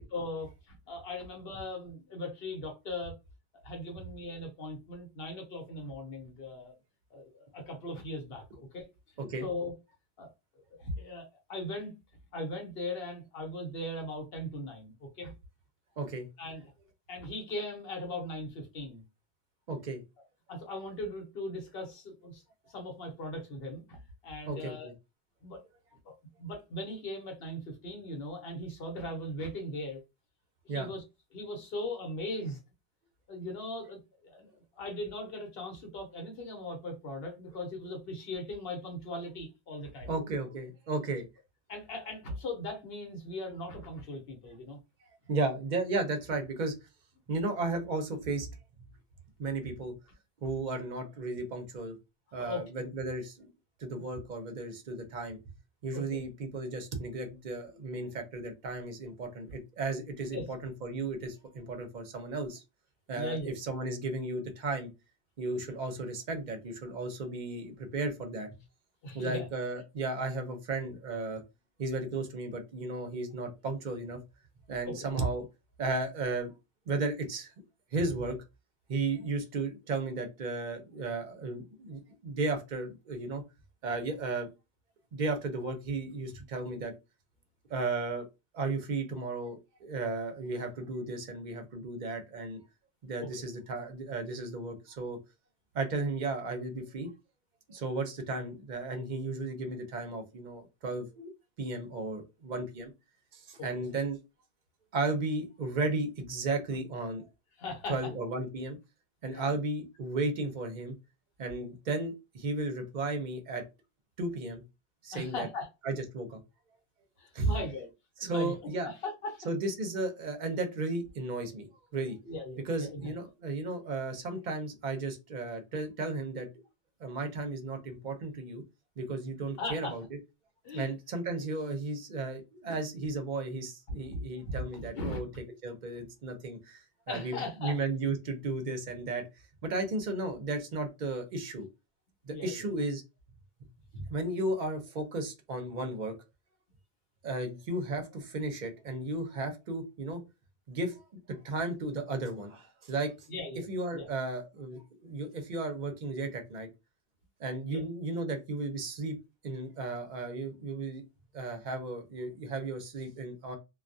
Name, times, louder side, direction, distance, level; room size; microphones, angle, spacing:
voice 1, 0.1-3.1 3.6-6.7 7.1-8.9 9.4-9.7 10.2-10.3 10.7-12.0 12.3-15.3 16.4-16.7 17.1-19.0 20.5-22.4 22.7-24.9 25.4-25.6 26.0-26.1 26.4-30.0 30.6-31.0 31.3-32.6 33.3-40.1 41.7-44.8 52.4-52.6 53.9-54.0 55.9-56.2 60.3-60.4 63.1-63.6 65.6-65.8 69.0-69.4 74.9-75.0 93.2-93.3 107.6-108.0 109.3-109.5 115.1-115.7 117.2-117.9 118.2-118.5 118.8-119.5 122.3-123.1 129.6-130.0 130.6-130.9 134.5-135.2 137.1-137.8 142.3-142.7 153.3-153.7 153.9-154.1 157.7-157.8, left 1 dB, 65° left, 1.1 m, -39 dB
voice 2, 16.0-16.3 19.7-20.0 24.5-24.9 30.7-30.9 40.1-41.2 45.3-46.7 47.3-48.5 48.8-48.9 49.4-50.0 50.4-52.0 52.3-53.5 53.8-55.4 55.8-62.6 63.1-64.9 65.4-68.6 69.1-71.4 71.8-74.2 74.7-75.5 75.8-76.5 76.9-77.5 77.9-78.4 78.9-83.4 83.8-84.5 85.1-86.9 87.7-88.3 88.5-92.6 93.0-95.2 95.7-97.1 97.7-101.3 101.6-102.9 103.3-104.2 104.9-107.3 107.9-108.8 109.2-111.0 111.4-113.6 114.2-114.6 115.0-115.5 115.8-116.4 117.3-117.5 118.2-118.9 119.5-122.2 122.7-126.5 127.0-128.6 129.0-130.0 130.7-135.3 135.6-139.2 139.6-141.7 142.2-143.0 143.9-146.1 147.2-150.2 150.7-153.3 153.7-156.7 157.4-159.2 159.4-161.0 161.3-163.6, right 2 dB, 50° right, 0.7 m, -34 dB
2.2 x 2.2 x 2.5 m
omnidirectional pair, 1.1 m